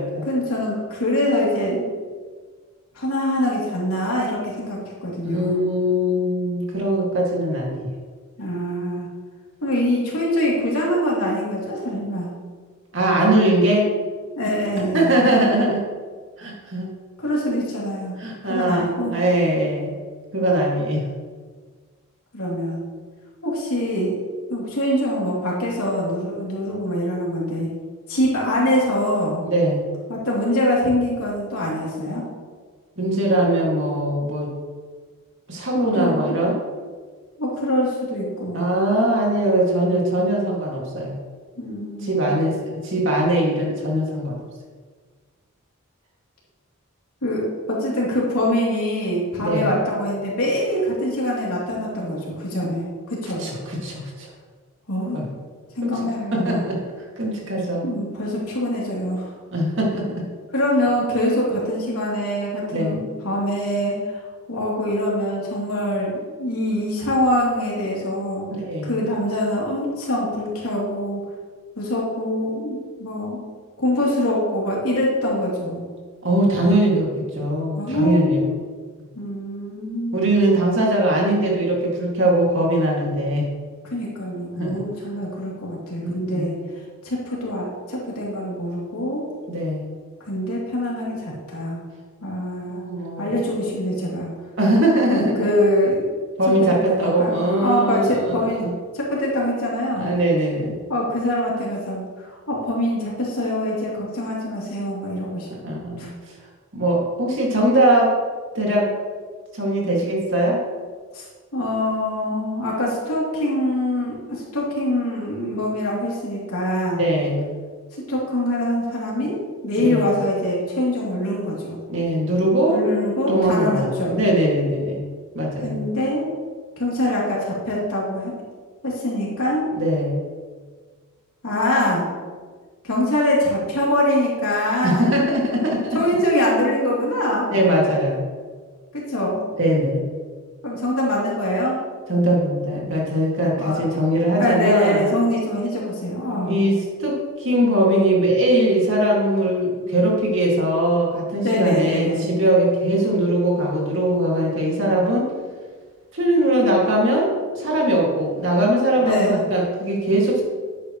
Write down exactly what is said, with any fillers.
그 저는 그래서 이제 편안하게 잤나 이렇게 생각했거든요. 음, 그런 것까지는 아니에요. 아, 그럼 이 초인적이 고장난 건 아닌 거죠, 설마? 아, 안 울린 게? 네. 그럴 수도 있잖아요. 그건 아, 아니고. 네, 그건 아니에요. 그러면 혹시 초인종 뭐 밖에서 누르, 누르고 뭐 이러는 건데 집 안에서 네. 어떤 문제가 생긴 건 또 아니었어요? 문제라면 뭐, 뭐, 사고나 뭐 이런? 뭐 그럴 수도 있고. 아, 아니에요. 전혀, 전혀 상관없어요. 음. 집 안에, 집 안에 일은 전혀 상관없어요. 그, 어쨌든 그 범인이 밤에 네. 왔다고 했는데 매일 같은 시간에 나타났던 거죠. 그 전에. 그쵸? 그쵸, 그쵸, 그쵸. 어, 어. 생각나면. 끔찍하죠. 음, 벌써 피곤해져요. 그러면 계속 같은 시간에, 같은 네. 밤에 와고 이러면 정말 이, 이 상황에 대해서 네. 그 남자는 엄청 불쾌하고 무섭고 뭐 공포스럽고 막 이랬던 거죠. 어, 당연히 그렇겠죠. 어? 당연히. 음. 우리는 당사자가 아닌데도 이렇게 불쾌하고 겁이 나는데. 그러니까요. 어, 정말 그럴 것 같아요. 근데 체포도 체포된 건 모르고. 네. 근데 편안하게 잤다. 아, 어. 알려주고 싶네 제가. 그 범인 잡혔다고. 어, 어, 제 범인 체포됐다고 했잖아요. 아, 네네. 어, 그 사람한테 가서 어, 범인 잡혔어요. 이제 걱정하지 마세요. 막 이러고 싶어. 어. 뭐 혹시 정답 대략 정리되시겠어요? 어, 아까 스토킹 스토킹범이라고 했으니까. 네. 스토킹하는 사람이 매일 네. 와서 이제 초인종을 누른 거죠. 네, 누르고 누르고 달아놨죠. 네네네네, 맞아요. 근데 경찰이 아까 잡혔다고 했으니까. 네. 아, 경찰에 잡혀버리니까 초인종이 안 눌린 거구나. 네, 맞아요. 그쵸? 네네. 그럼 정답 맞는 거예요? 정답입니다. 그러니까 다시 정리를 하자면. 네, 정리 좀 해줘보세요. 어. 이 스토킹 범인이 매일 이 사람을 괴롭히기 위해서 같은 시간에 집벽에 계속 누르고 가고 누르고 가고 하니까 이 사람은 초인종으로 나가면 사람이 없고 나가면 사람이 네. 없고 그러니까 그게 계속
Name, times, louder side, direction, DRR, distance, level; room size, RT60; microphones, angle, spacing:
voice 1, 0.3-1.8 2.9-5.6 8.4-9.1 9.6-12.3 14.4-15.1 17.2-18.1 18.5-19.1 22.3-22.8 23.4-24.1 24.5-27.7 28.1-29.4 30.1-32.2 35.7-36.4 37.4-38.6 41.6-42.4 47.2-47.4 47.7-53.4 54.9-55.2 55.8-56.7 57.8-59.3 60.5-64.2 64.5-68.5 68.8-71.2 71.8-73.4 73.8-75.9 77.8-78.3 79.1-80.2 83.9-86.6 87.0-89.2 90.3-91.8 92.2-92.8 93.2-94.3 95.1-96.0 96.6-98.6 98.9-100.1 100.9-105.5 106.0-106.1 111.1-111.2 111.5-117.1 118.1-121.8 122.7-124.2 125.6-126.3 126.8-128.4 128.8-129.7 131.4-132.1 132.8-135.2 135.9-137.6 138.9-139.4 140.6-141.8 143.6-144.0 144.4-146.6 151.4-152.3 159.0-159.4, left 1 dB, 80° left, -4 dB, 3.1 m, -24 dB
voice 2, 5.2-7.9 12.9-13.9 14.9-15.8 16.4-16.9 18.2-19.9 20.3-21.1 29.4-29.9 33.0-34.5 35.5-36.6 38.5-41.2 42.0-44.4 49.4-49.7 53.4-54.3 55.1-55.2 55.8-56.0 56.3-56.8 57.2-57.9 59.5-60.2 62.7-63.0 68.5-69.0 76.2-78.5 80.1-83.5 84.6-84.8 86.2-86.6 89.5-89.9 92.7-93.4 94.6-95.4 96.4-98.7 100.0-100.8 105.5-106.1 106.7-108.2 108.5-108.9 109.5-110.6 117.0-117.5 119.8-120.1 121.9-122.9 123.3-125.0 125.3-125.8 129.7-130.2 134.8-136.0 137.5-138.3 139.6-140.1 142.1-145.1 146.4-155.3 156.1-160.4, right 1 dB, 55° right, -2 dB, 2.4 m, -21 dB
10.5 x 8.7 x 3.2 m, 1.5 s
head